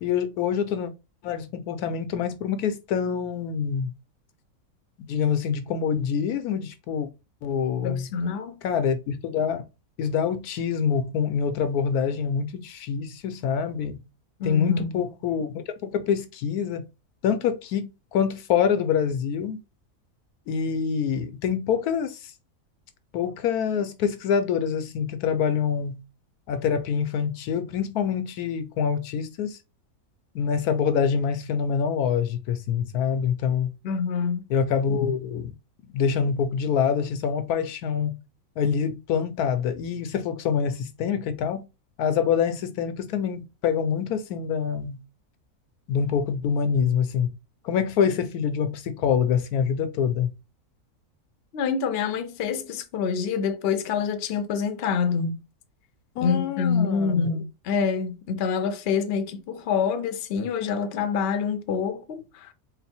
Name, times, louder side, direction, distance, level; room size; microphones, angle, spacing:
voice 1, 0.0-0.9 1.2-3.9 5.1-7.1 7.4-8.1 8.6-9.7 10.0-14.0 14.4-16.9 17.2-19.6 20.5-22.2 23.1-26.0 26.5-29.6 30.3-33.7 34.5-35.5 35.9-38.2 38.6-41.6 42.0-45.0 45.9-47.3 47.6-50.3 56.2-57.4, left 7 dB, 85° left, 1.2 m, -25 dB
voice 2, 7.8-8.6 14.4-15.0 33.8-34.5 51.5-55.4 56.2-62.5, left 6 dB, 55° left, 0.7 m, -26 dB
3.9 x 2.1 x 4.3 m
omnidirectional pair, 1.6 m